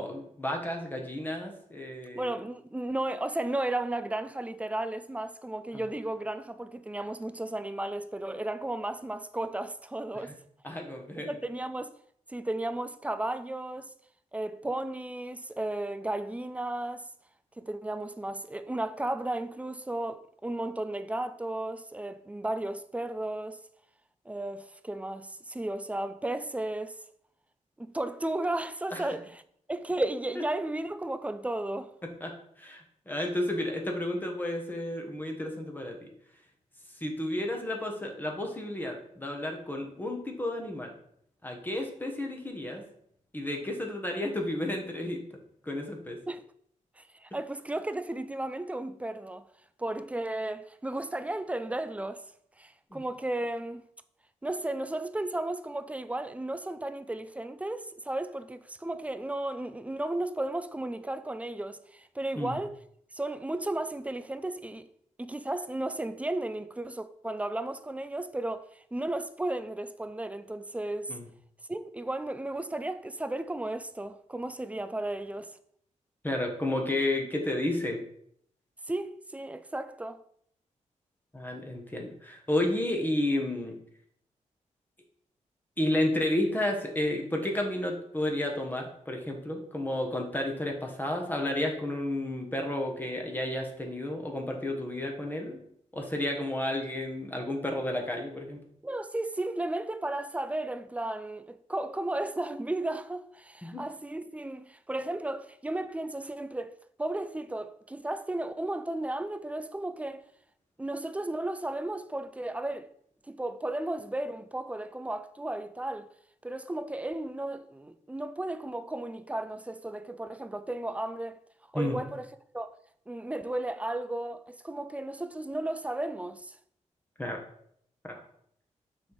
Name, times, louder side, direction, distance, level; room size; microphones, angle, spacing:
voice 1, 0.0-2.3 5.7-5.8 10.2-10.3 10.6-11.3 28.9-29.1 32.2-36.1 36.9-40.9 41.4-42.8 43.3-45.2 45.6-46.2 52.9-53.0 62.3-62.6 71.1-71.2 76.2-78.0 81.3-83.8 85.8-95.6 95.9-98.6 103.6-103.8 121.7-122.0 127.2-127.4 128.0-128.2, left 1 dB, 15° left, 1.2 m, -32 dB
voice 2, 2.1-10.3 11.3-11.9 12.3-13.9 14.3-17.1 17.6-23.6 24.3-27.0 27.8-29.4 29.7-31.9 46.3-46.4 47.0-49.5 49.8-52.2 52.6-53.8 54.4-62.8 63.1-64.9 65.2-71.1 71.7-75.5 78.9-80.2 98.8-110.2 110.8-112.9 113.3-116.1 116.4-121.3 121.7-122.3 122.5-122.7 123.1-126.6, right 1 dB, 10° right, 0.4 m, -34 dB
6.1 x 3.5 x 4.6 m
cardioid pair, 100°, 13 cm